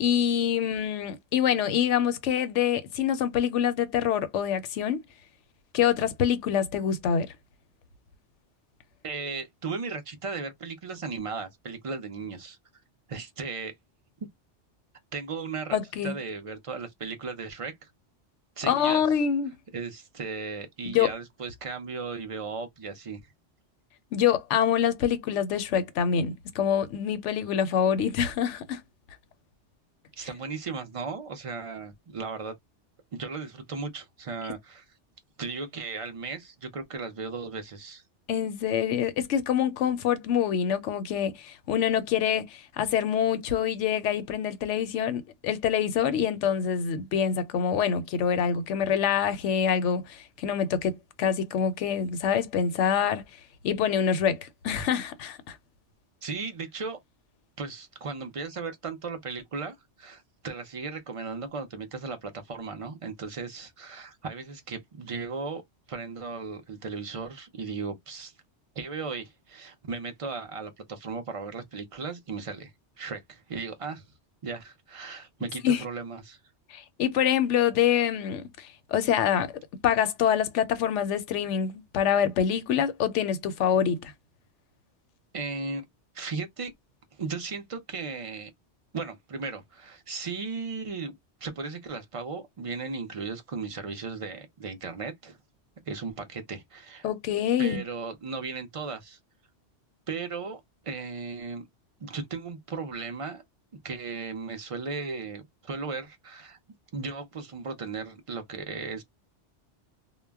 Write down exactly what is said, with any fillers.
Y, mm, y bueno, y digamos que de, si no son películas de terror o de acción, ¿qué otras películas te gusta ver? Eh, tuve mi rachita de ver películas animadas, películas de niños. Este, tengo una Ok. rachita de ver todas las películas de Shrek seguidas. Ay, Este, y ya yo, después cambio y veo Up y así. yo amo las películas de Shrek también. Es como mi película favorita. Están buenísimas, ¿no? O sea, la verdad, yo las disfruto mucho. O sea, te digo que al mes yo creo que las veo dos veces. En serio, es que es como un comfort movie, ¿no? Como que uno no quiere hacer mucho y llega y prende el televisión, el televisor y entonces piensa como, bueno, quiero ver algo que me relaje, algo que no me toque casi como que, ¿sabes? Pensar y pone unos rec. Sí, de hecho, pues cuando empiezas a ver tanto la película, te la sigue recomendando cuando te metes a la plataforma, ¿no? Entonces, hay veces que llego, prendo el, el televisor y digo, pues, ¿qué veo hoy? Me meto a, a la plataforma para ver las películas y me sale Shrek. Y digo, ah, ya, me quita Sí. problemas. Y por ejemplo, de, mm, o sea, ¿pagas todas las plataformas de streaming para ver películas o tienes tu favorita? Eh, fíjate, yo siento que, bueno, primero, sí se puede decir que las pago, vienen incluidas con mis servicios de, de internet, es un paquete, Ok. pero no vienen todas. Pero eh, yo tengo un problema que me suele, suelo ver, yo pues por tener lo que es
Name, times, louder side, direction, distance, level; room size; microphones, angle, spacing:
voice 1, 0.0-5.0 5.7-7.3 15.7-16.2 18.7-19.5 20.9-21.1 24.1-28.8 38.3-53.2 53.6-55.6 75.6-75.8 76.7-78.4 78.9-79.5 79.8-84.1 97.0-97.8, left 8 dB, 85° left, 0.9 m, -25 dB
voice 2, 9.0-12.6 13.1-13.7 15.1-15.8 16.0-17.9 18.6-19.0 19.7-23.2 30.2-32.5 33.1-34.8 35.4-38.0 56.2-57.0 57.6-65.6 65.9-68.3 68.8-72.7 73.0-74.1 74.4-76.4 85.3-85.8 86.1-86.7 87.1-88.5 88.9-91.1 91.4-95.4 95.9-97.1 97.6-99.2 100.1-101.7 102.0-103.4 103.8-106.6 106.9-109.0, right 4 dB, 50° right, 0.4 m, -36 dB
2.2 x 2.1 x 3.4 m
omnidirectional pair, 1.2 m